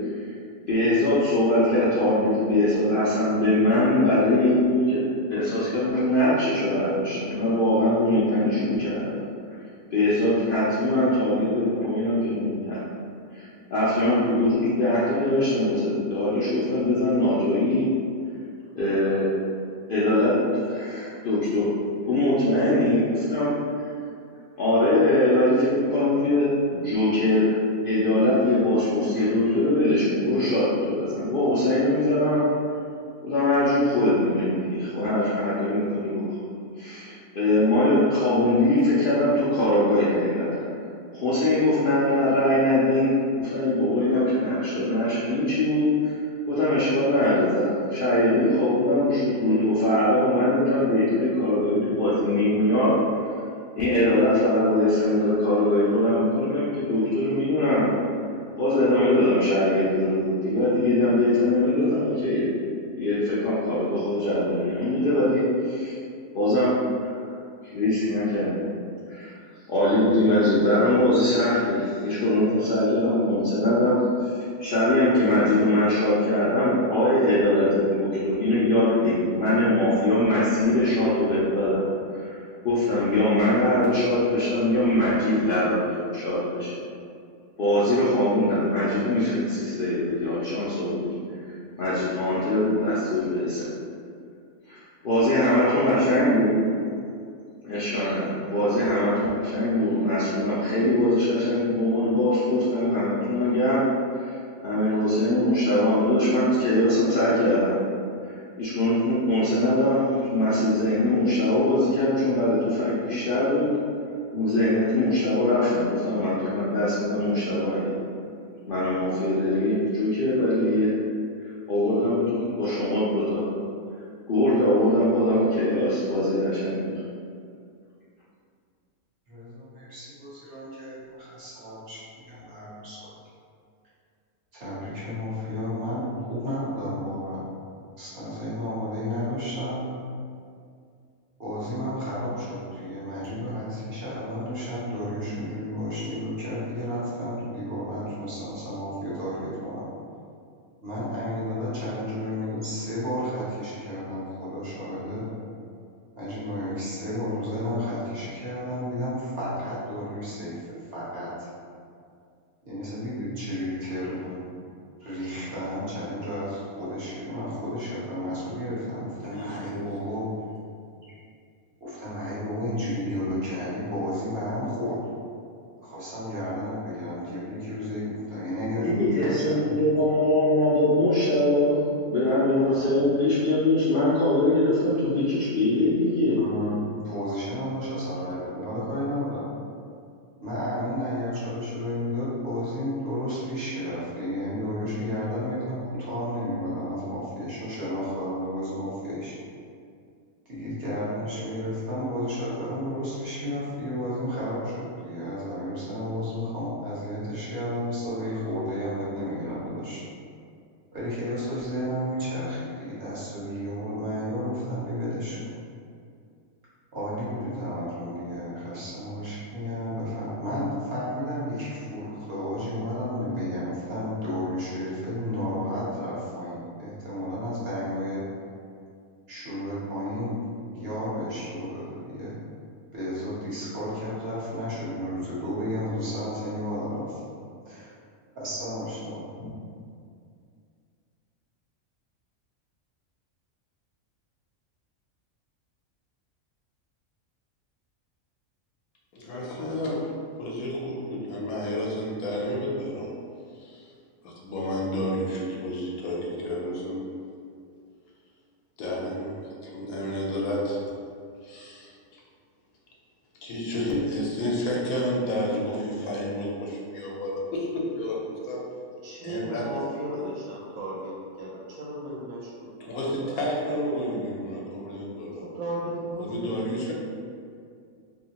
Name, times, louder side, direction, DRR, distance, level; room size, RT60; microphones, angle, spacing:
voice 1, 0.7-9.2 9.9-12.8 13.3-17.9 18.7-19.3 19.9-21.7 22.1-23.6 24.6-27.6 27.8-32.4 33.2-36.2 36.8-37.1 37.3-40.7 41.1-46.1 46.5-52.9 53.8-57.9 58.6-62.5 63.0-66.0 66.3-66.7 67.0-67.1 67.6-68.7 69.1-69.3 69.7-74.0 74.2-74.3 74.6-81.8 82.1-82.4 82.6-86.7 87.6-91.1 91.8-93.7 94.7-94.8 95.0-96.6 97.6-103.8 104.2-107.7 108.3-113.7 114.3-117.9 118.7-120.9 121.7-123.4 124.3-126.9 178.8-181.8 182.1-186.3, left 1 dB, 60° left, -9 dB, 0.5 m, -22 dB
voice 2, 95.1-96.4 269.0-271.1 271.4-272.5 272.9-273.5 275.3-276.7, right 1 dB, 80° right, -4 dB, 1.1 m, -35 dB
voice 3, 129.3-133.1 134.5-137.5 138.0-139.9 141.4-149.8 150.8-155.3 156.1-160.6 160.9-161.5 162.6-164.6 165.0-170.3 171.8-175.0 175.8-179.8 182.6-183.0 186.4-189.5 190.4-199.4 200.5-210.0 210.9-215.5 216.9-228.2 229.3-230.4 230.7-232.3 232.9-237.2 237.6-237.9 238.3-239.5, left 1 dB, 50° right, -8 dB, 1.0 m, -32 dB
voice 4, 169.2-169.9 249.1-250.0 250.4-253.1 253.6-253.9 254.2-257.0 258.8-260.8 261.4-262.2 263.4-268.6 269.2-269.7 272.8-275.5 276.2-276.9, left 1 dB, 85° left, -3 dB, 1.1 m, -31 dB
2.7 x 2.7 x 2.8 m, 2.3 s
omnidirectional pair, 1.5 m